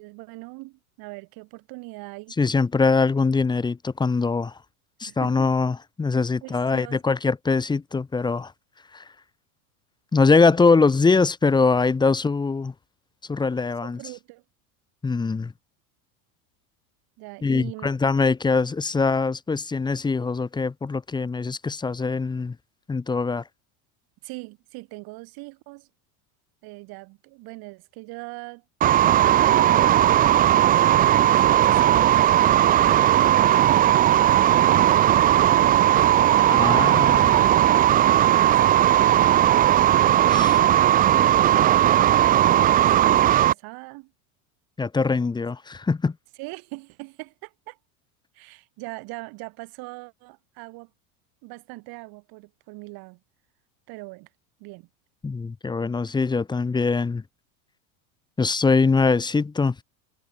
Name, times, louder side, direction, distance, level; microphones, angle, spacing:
voice 1, 0.0-2.4 5.1-5.6 6.4-7.0 13.8-14.4 17.2-17.9 24.2-25.9 26.6-32.2 42.1-44.1 46.4-47.8 48.3-50.9 51.4-53.2 53.9-54.3 54.6-54.9, right 25 dB, 55° right, 2.7 m, -42 dB
voice 2, 2.4-4.5 5.0-8.5 8.9-9.0 10.1-12.7 13.3-14.0 15.0-15.5 17.4-22.6 22.9-23.4 36.5-37.5 40.3-40.6 44.8-46.1 55.2-57.2 58.4-59.8, left 4 dB, 10° left, 0.9 m, -22 dB
sound 1, 28.8-43.5, right 12 dB, 20° right, 0.4 m, -17 dB
supercardioid pair, 135°, 44 cm